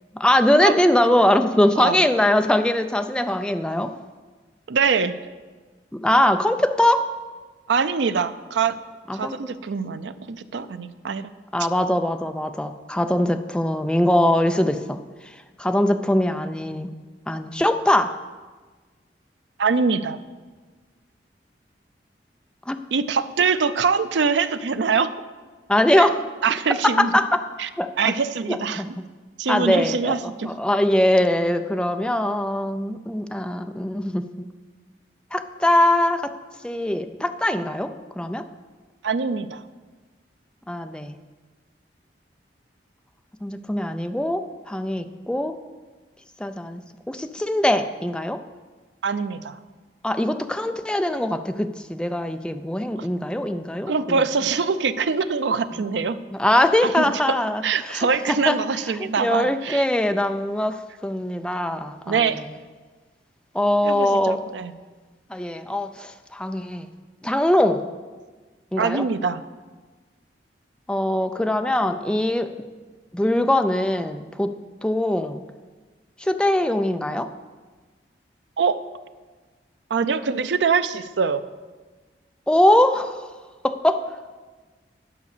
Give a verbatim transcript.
아, 눈에 띈다고? 알았어. 방에 어. 있나요? 자기는 자신의 방에 있나요? 네. 아, 컴퓨터? 아닙니다. 가, 아, 컴퓨터. 가전제품 아니야? 컴퓨터? 아니, 아니라. 아, 맞아, 맞아, 맞아. 가전제품인 거일 수도 있어. 가전제품이 아닌, 아니, 쇼파! 아닙니다. 아, 이 답들도 카운트 해도 되나요? 아니요. 알겠습니다. 알겠습니다. 아, 질문 열심히 네. 하시죠. 아, 예. 그러면, 음, 아, 음. 탁자 같이, 탁자인가요? 그러면? 아닙니다. 아, 네. 가전제품이 아니고, 방에 있고, 비싸지 않았어. 혹시 침대인가요? 아닙니다. 아, 이것도 카운트 해야 되는 것 같아. 그치? 내가 이게 뭐 행, 인가요? 인가요? 그럼 네. 벌써 스무 개 끝난 것 같은데요? 아니야. 거의 끝난 것 같습니다. 열 개 남았습니다. 아, 네. 네. 어, 해보시죠. 네. 아, 예. 어, 방에. 장롱인가요? 아닙니다. 어, 그러면 이 물건은 보통 휴대용인가요? 어? 아니요, 근데 휴대할 수 있어요. 오?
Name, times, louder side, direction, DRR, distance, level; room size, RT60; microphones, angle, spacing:
voice 1, 0.1-3.9 5.9-7.0 9.1-9.4 11.5-16.9 17.3-18.1 22.7-22.8 25.7-26.2 26.7-27.4 27.8-28.1 28.5-28.9 29.5-34.5 35.3-36.3 36.6-38.4 40.7-41.1 43.4-45.6 46.4-48.4 50.0-53.9 56.3-58.6 59.0-62.5 63.5-64.4 65.3-66.9 67.2-67.8 68.7-69.0 70.9-72.5 73.1-74.5 74.8-75.4 76.2-77.3 82.5-83.2 83.6-84.0, left 1 dB, 5° left, 8 dB, 0.4 m, -22 dB
voice 2, 4.7-5.1 7.7-8.8 9.1-11.3 19.6-20.2 22.9-25.1 26.0-26.1 26.4-27.1 27.6-27.7 28.0-28.8 29.4-30.5 39.0-39.6 49.0-49.6 53.0-53.1 53.9-56.2 56.8-57.0 57.6-59.8 62.1-62.4 63.8-64.7 68.8-69.4 78.6-78.8 79.9-81.4, right 5 dB, 90° right, 13 dB, 0.5 m, -23 dB
11.0 x 5.3 x 6.6 m, 1.3 s
head